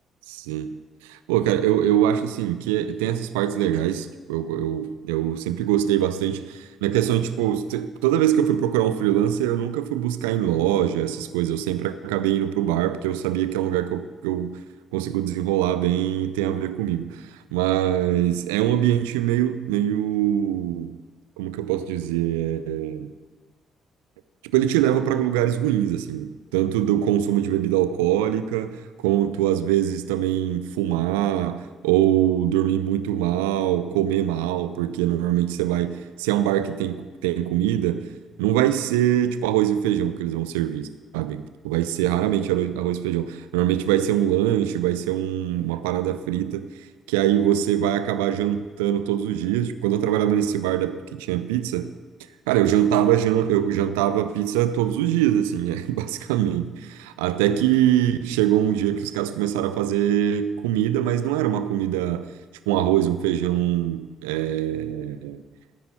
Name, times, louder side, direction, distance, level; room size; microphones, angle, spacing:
voice 1, 0.3-0.7 1.1-14.6 14.9-17.3 17.5-21.0 21.4-23.1 24.5-38.1 38.4-40.9 41.1-46.7 47.1-51.9 52.5-62.3 62.7-65.4, right 11 dB, 70° right, 0.5 m, -23 dB
13.5 x 9.5 x 5.6 m
figure-of-eight pair, 45°, 0 cm